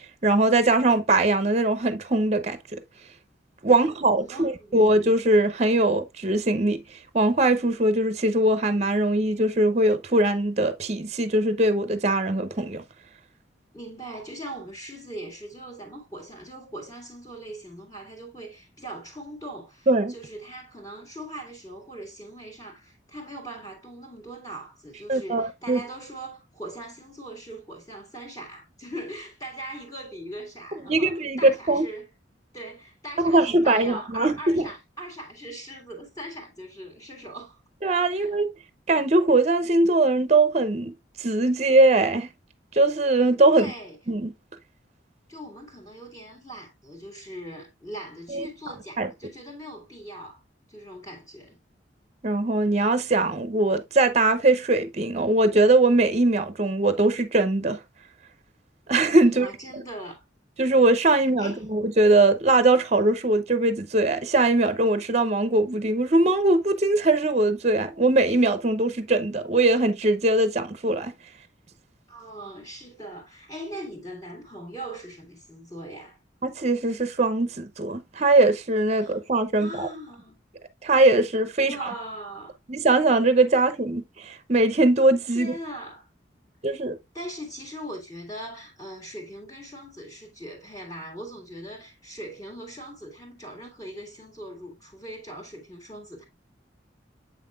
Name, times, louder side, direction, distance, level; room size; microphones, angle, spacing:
voice 1, 0.2-2.8 3.6-6.8 7.1-12.8 19.9-20.1 25.1-25.8 30.8-31.8 33.2-34.6 37.8-38.5 38.9-40.9 41.2-42.3 42.7-43.7 44.1-44.3 48.3-48.5 49.0-49.1 52.2-57.8 58.9-59.5 59.7-59.8 60.6-71.1 76.4-79.9 80.8-81.9 82.7-85.5 86.6-87.0, right 2 dB, 35° right, 0.7 m, -21 dB
voice 2, 4.2-4.8 13.7-32.1 32.5-37.6 38.1-38.3 43.5-44.0 45.3-50.4 50.7-51.6 59.3-60.2 61.4-61.6 72.1-76.2 79.0-79.2 79.6-80.4 81.6-82.6 85.3-86.1 86.6-86.8 87.1-96.2, right 1 dB, 20° left, 1.8 m, -40 dB
7.5 x 5.7 x 2.3 m
head